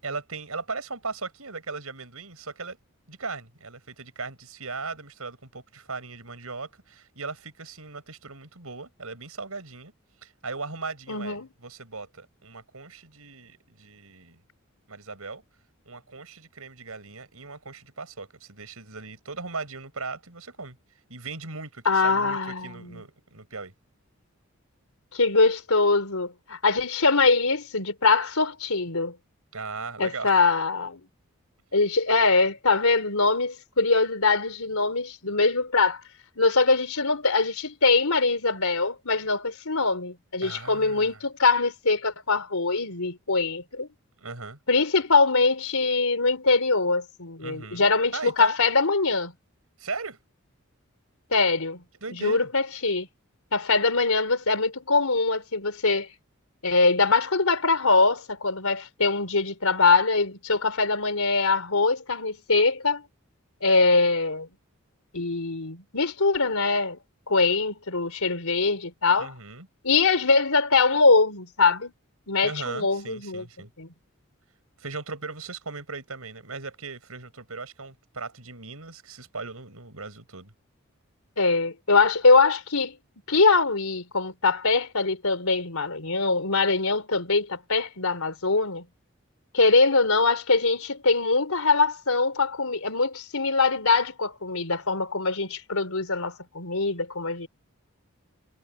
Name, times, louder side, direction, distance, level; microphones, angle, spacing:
voice 1, 0.0-2.8 3.1-9.9 10.2-14.4 14.9-15.4 15.9-20.8 21.1-23.7 29.5-30.4 40.4-41.2 44.2-44.6 47.4-47.8 48.1-48.6 49.8-50.2 52.0-52.5 69.2-69.7 72.4-73.7 74.8-80.5, right 4 dB, 85° right, 5.5 m, -38 dB
voice 2, 11.1-11.5 21.9-23.0 25.1-29.2 30.0-31.0 31.7-36.0 36.4-43.9 44.7-49.3 51.3-51.8 52.1-53.1 53.5-56.1 56.6-63.0 63.6-64.5 65.1-67.0 67.3-69.3 69.8-71.9 72.3-73.4 73.8-73.9 81.4-83.0 83.3-88.9 89.5-97.5, left 3 dB, 85° left, 3.7 m, -23 dB
head